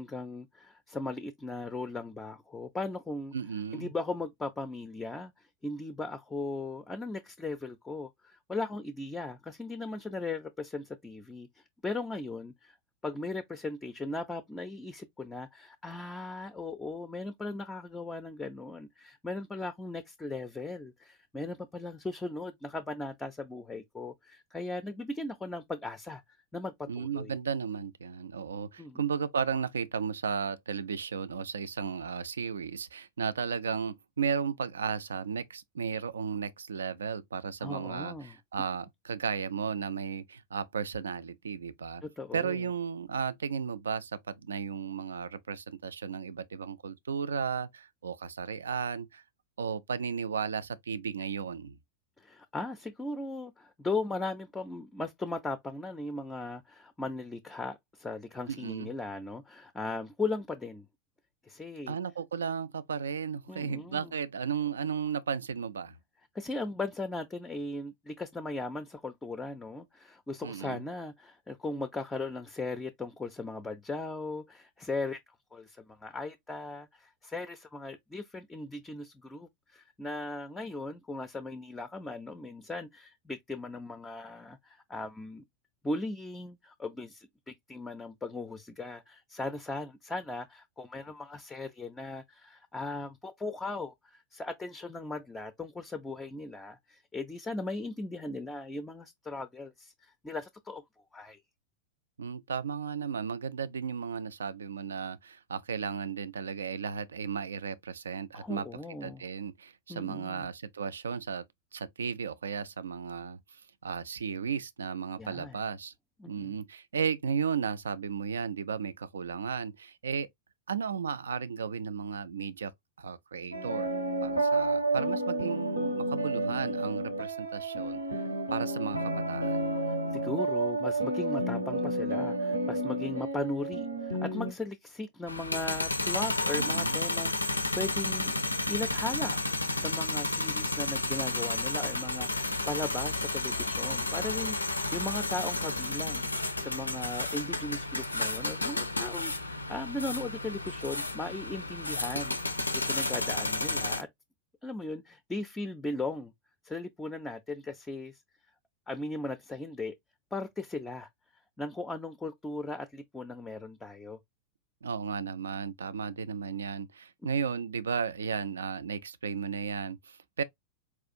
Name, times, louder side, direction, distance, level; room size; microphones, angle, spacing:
voice 1, 0.0-3.3 3.7-11.5 11.8-12.8 13.0-26.2 26.5-27.4 28.8-29.0 37.6-38.3 42.0-42.6 52.2-60.9 61.4-62.0 63.5-64.1 66.3-75.2 75.5-85.4 85.8-100.8 101.1-101.4 108.3-109.2 109.9-110.5 115.2-115.6 116.2-116.5 130.1-138.3 138.7-154.1 154.6-156.3 156.6-158.2 158.9-160.0 160.3-161.1 161.6-164.2, left 2 dB, 10° left, 0.5 m, -38 dB
voice 2, 3.3-3.9 26.9-42.0 42.3-49.2 49.6-51.8 58.5-58.9 61.9-65.9 70.4-70.8 102.2-108.7 109.0-111.4 111.7-115.9 116.3-120.3 120.7-122.7 123.0-123.9 124.2-128.2 128.5-129.7 136.6-137.0 164.8-170.4, right 6 dB, 70° right, 0.3 m, -34 dB
sound 1, 123.5-134.5, right 1 dB, 90° right, 1.0 m, -31 dB
sound 2, 135.3-154.0, left 2 dB, 80° left, 0.4 m, -32 dB
4.5 x 2.4 x 2.5 m
figure-of-eight pair, 90°, 0 cm